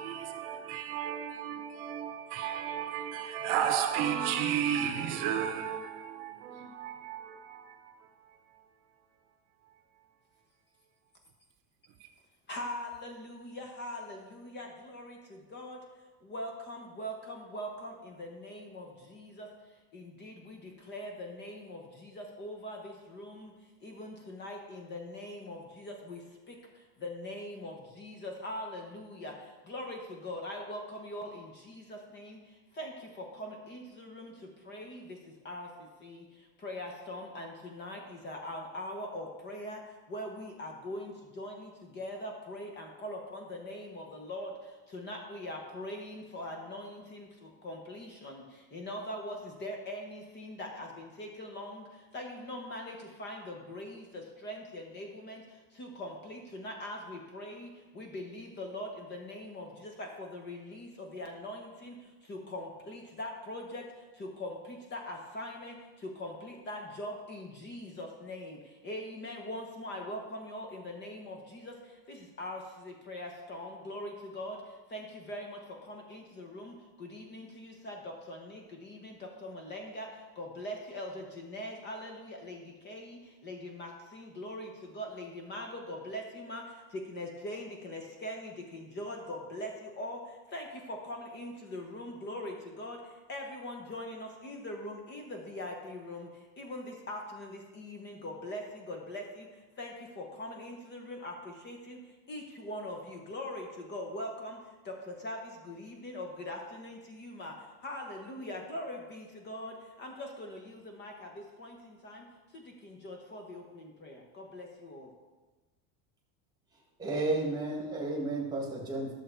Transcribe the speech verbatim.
I speak Jesus. Hallelujah, hallelujah, glory to God. Welcome, welcome, welcome in the name of Jesus. Indeed, we declare the name of Jesus over this room. Even tonight, in the name of Jesus, we speak the name of Jesus. Hallelujah. Glory to God. I welcome you all in Jesus' name. Thank you for coming into the room to pray. This is R C C Prayer Storm, and tonight is our hour of prayer where we are going to join you together, pray and call upon the name of the Lord. Tonight we are praying for anointing to completion. In other words, is there anything that has been taking long that you've not managed to find the grace, the strength, the enablement to complete? Tonight as we pray, we believe the Lord in the name of Jesus Christ for the release of the anointing to complete that project, to complete that assignment, to complete that job in Jesus' name. Amen. Once more, I welcome you all in the name of Jesus. This is R C C Prayer Storm. Glory to God. Thank you very much for coming into the room. Good evening to you, sir. Doctor Nick. Good evening, Doctor Malenga. God bless you, Elder Janez. Hallelujah. Lady Kay, Lady Maxine. Glory to God. Lady Margot. God bless you, ma. Deaconess Jane, Deaconess Kenny, Deacon George. God bless you all. Thank you for coming into the room. Glory to God. Everyone joining us in the room, in the V I P room, even this afternoon, this evening. God bless you. God bless you. Thank you for coming into the room. Appreciating each one of you. Glory to God. Welcome, Doctor Tavis. Good evening or good afternoon to you, ma. Hallelujah. Glory be to God. I'm just going to use the mic at this point in time to Deacon George for the opening prayer. God bless you all. Amen. Amen, Pastor Jen.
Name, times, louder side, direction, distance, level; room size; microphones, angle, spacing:
voice 1, 0.0-8.0 12.0-12.1, right 9 dB, 60° right, 0.9 m, -33 dB
voice 2, 12.5-23.5 23.8-115.1, left 1 dB, 25° left, 0.9 m, -42 dB
voice 3, 117.0-119.1, right 2 dB, 10° right, 1.5 m, -32 dB
11.0 x 6.8 x 4.4 m
cardioid pair, 170°, 45 cm